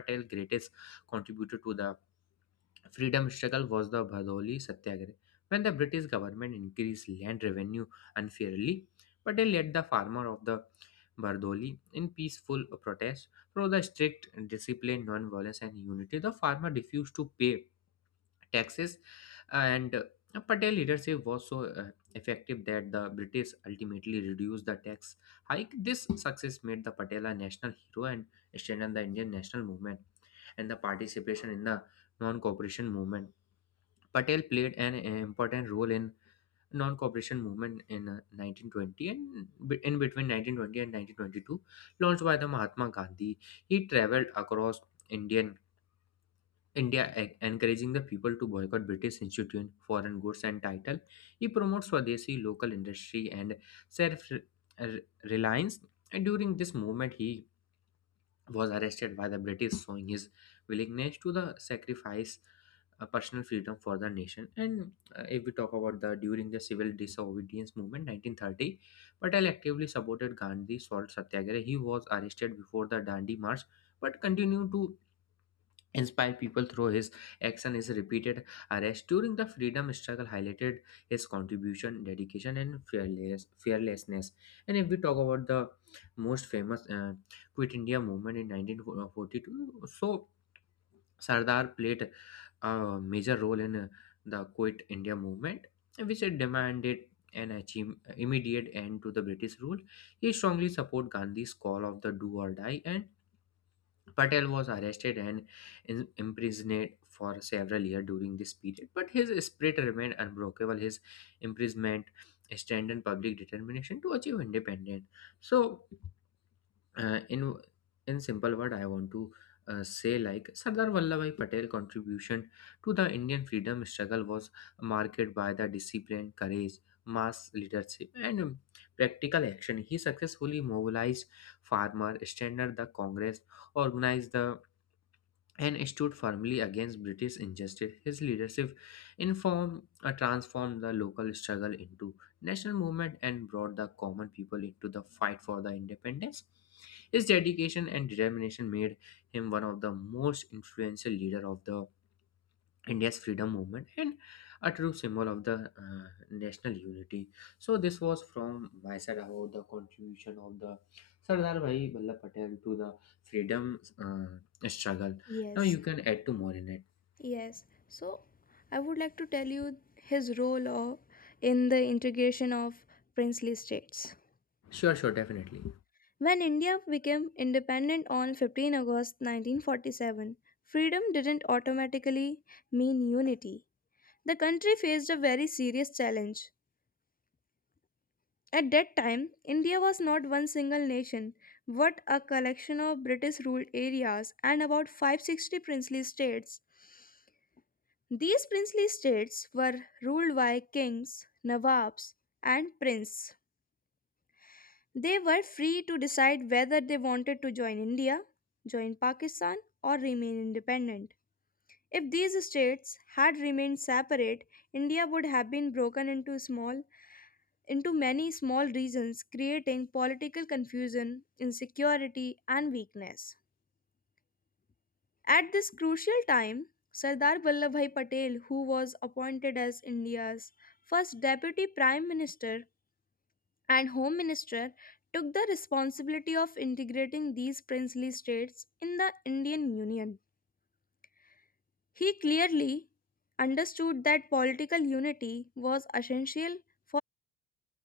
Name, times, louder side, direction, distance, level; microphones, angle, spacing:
voice 1, 0.0-2.0 2.9-5.1 5.5-8.9 9.3-10.7 11.2-13.2 13.6-17.6 18.5-28.3 28.5-30.0 30.3-31.9 32.2-33.3 34.1-36.1 36.7-44.8 45.1-45.6 46.7-54.4 54.8-55.8 56.1-57.4 58.5-62.4 63.0-73.6 74.0-75.0 75.9-90.2 91.2-95.6 96.0-97.1 97.3-103.1 104.2-106.9 107.2-115.8 116.9-117.6 118.1-119.4 119.7-126.8 127.1-134.6 135.6-142.1 142.4-146.4 146.7-151.9 152.8-163.0 163.3-166.8 174.7-175.8, left 11 dB, 35° left, 1.4 m, -34 dB
voice 2, 167.2-167.6 167.9-168.2 168.7-172.8 173.2-174.1 176.2-180.3 180.7-183.6 184.3-186.5 188.5-196.6 196.9-197.1 198.1-202.1 202.4-203.3 204.5-204.7 204.9-208.2 208.6-211.1 211.9-214.4 214.7-216.8 217.1-217.3 217.7-223.3 225.3-226.7 226.9-232.6 233.7-238.5 238.8-240.2 242.0-242.8 243.4-246.6 246.9-247.0, left 4 dB, 20° left, 2.4 m, -31 dB
figure-of-eight pair, 55°, 42 cm